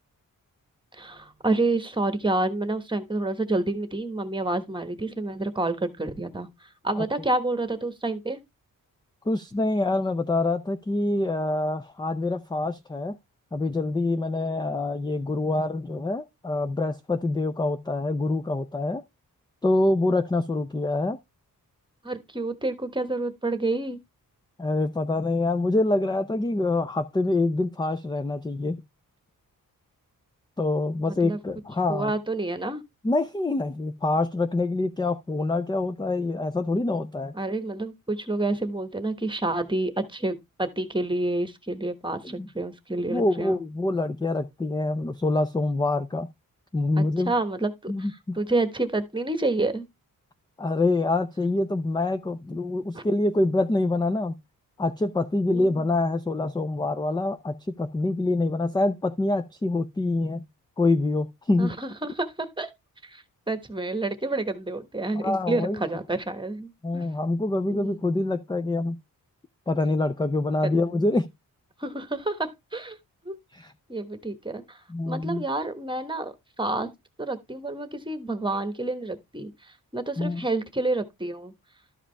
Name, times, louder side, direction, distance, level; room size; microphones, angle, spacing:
voice 1, 0.9-8.4 22.0-24.0 31.1-31.4 31.9-32.8 37.3-43.6 47.0-48.1 48.3-49.9 52.9-53.0 55.5-55.8 61.6-62.7 63.0-67.0 67.7-68.0 70.6-71.0 71.8-73.0 73.2-73.4 73.9-74.8 75.1-76.9 77.2-81.5, right 2 dB, 15° right, 1.2 m, -29 dB
voice 2, 9.3-13.2 13.5-19.0 19.6-21.2 24.6-28.8 30.6-32.1 33.0-37.3 42.2-42.5 43.1-46.3 46.7-47.3 47.9-48.4 50.6-54.3 54.8-60.4 60.8-61.7 65.2-65.8 66.8-69.0 69.7-71.3 73.5-73.7 74.9-75.4 80.2-80.4, left 2 dB, 15° left, 0.5 m, -25 dB
12.5 x 5.0 x 3.3 m
wide cardioid pair, 105°, 35 cm